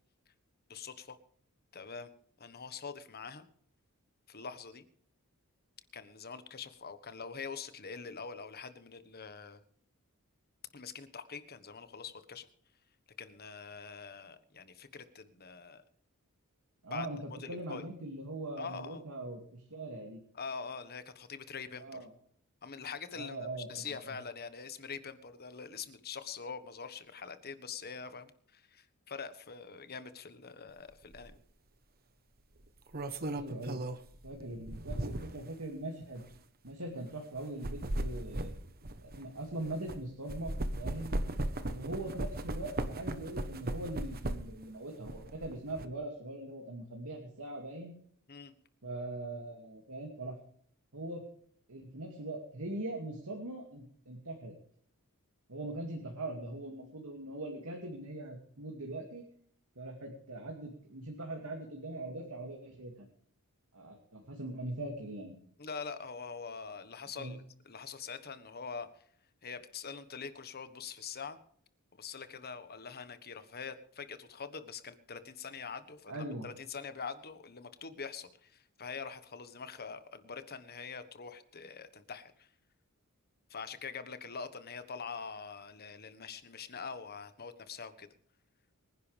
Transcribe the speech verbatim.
بالصدفة، تمام، ان هو صادف معاها في اللحظة دي. كان زمانه اتكشف، او كان لو هي وصلت لإل الاول او لحد من ال- الماسكين التحقيق كان زمانه خلاص هو اتكشف. لكن آه، يعني فكرة ان آه، اه، بعد انت موت بتتكلم على البنت الإيماي. اللي هو اه موتها في الشارع دي. اه اه اللي هي كانت خطيبة راي بيمبر. اه من الحاجات اه اللي مش اه ناسيها افتكرتها. فعلا، يعني اسم راي بيمبر ده الاسم الشخص هو ما ظهرش غير حلقتين بس، هي فاهم فرق في جامد في ال- في الانمي. Ruffling up a ايوه ايوه، pillow. فاكر فاكر فاكر فاكر المشهد. مشهد كان تحفه قوي. البنت آه، اصلا ماتت من الصدمه، فاهم؟ وهو في نفس الوقت عايز يقول لك ان هو اللي اللي موتها. هو كتب اسمها في الورق الصغير اللي هو كان مخبيها في الساعه باين. مم. ف فاهم؟ فراح هو في نفس الوقت هي من الصدمه ان- انتحرت. هو ما كانش انتحار، ده هو المفروض ان هو اللي كاتب ان هي هتموت دلوقتي. فراحت عدت، مش انتحرت، عدت قدام العربيه، فالعربيه شالتها. على حسب ما انا فاكر يعني. لا لا، هو هو اللي حصل بس اللي حصل ساعتها ان هو هي بتسأله انت ليه كل شويه تبص في الساعه، وبص لها كده وقال لها انا كيرة، فهي اتفاجئت واتخضت، بس كانت ثلاثين ثانيه يعدوا، فلما ال ايوه ثلاثين ثانيه بيعدوا اللي مكتوب بيحصل. فهي راحت خلاص دماغها اجبرتها ان هي تروح ت- تنتحر. فعشان كده جاب لك اللقطه ان هي طالعه ل- للمش- للمشنقه وهتموت نفسها وكده.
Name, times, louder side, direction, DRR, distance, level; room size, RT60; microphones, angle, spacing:
voice 1, 0.7-1.2 1.7-2.1 2.4-3.5 4.3-4.8 5.9-9.6 10.7-12.5 13.2-15.8 16.9-17.8 18.6-19.0 20.3-21.8 22.6-23.4 23.7-31.4 48.3-48.5 65.6-69.0 69.4-71.4 71.9-82.5 83.5-88.1, left 5 dB, 45° left, 11 dB, 1.4 m, -44 dB
voice 2, 16.8-20.2 21.8-22.1 23.1-23.7 24.0-24.1 33.3-33.8 34.2-36.2 36.6-38.5 39.0-41.1 41.7-47.9 48.8-50.4 50.9-51.2 51.7-54.5 55.5-59.2 59.8-63.1 63.7-65.4 67.2-67.4 76.1-76.5, right 2 dB, 75° right, 1 dB, 2.5 m, -41 dB
sound 1, 31.1-31.3 32.6-35.5 36.1-36.3 37.4-40.0 40.3-44.6 45.0-45.8, right 1 dB, 45° right, 1.1 m, -37 dB
24.5 x 10.5 x 3.5 m, 0.62 s
head